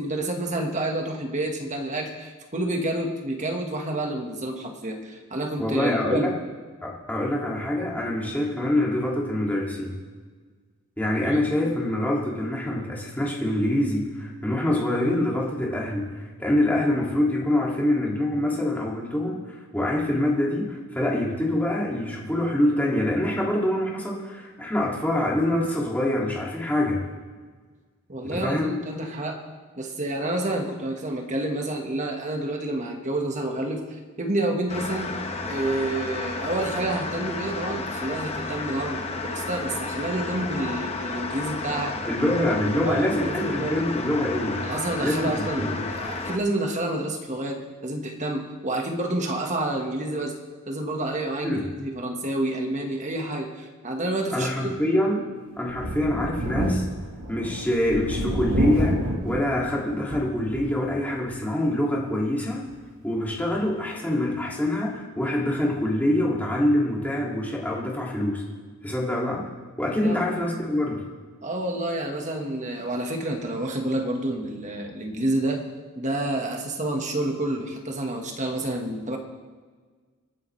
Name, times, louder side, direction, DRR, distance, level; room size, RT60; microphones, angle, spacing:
voice 1, 0.0-6.3 11.2-11.4 11.6-11.7 28.1-29.4 29.8-33.8 34.2-35.2 35.5-42.0 42.8-43.8 44.6-50.3 50.7-54.7 69.9-70.3 71.4-75.6 76.0-79.2, right 1 dB, 35° right, 3 dB, 1.4 m, -29 dB
voice 2, 5.6-6.3 6.8-10.0 11.0-27.0 28.3-28.7 42.1-44.7 45.0-45.8 51.4-51.7 54.3-56.9 57.3-62.7 63.0-68.4 68.8-69.5 69.8-71.1, left 1 dB, 10° left, -4 dB, 2.2 m, -25 dB
sound 1, 34.7-46.4, left 3 dB, 30° left, 0.9 m, -32 dB
Thunder, 55.7-60.8 61.2-61.3 62.7-62.8, equal, 75° right, 1.5 m, -28 dB
26.5 x 9.4 x 3.2 m, 1.5 s
head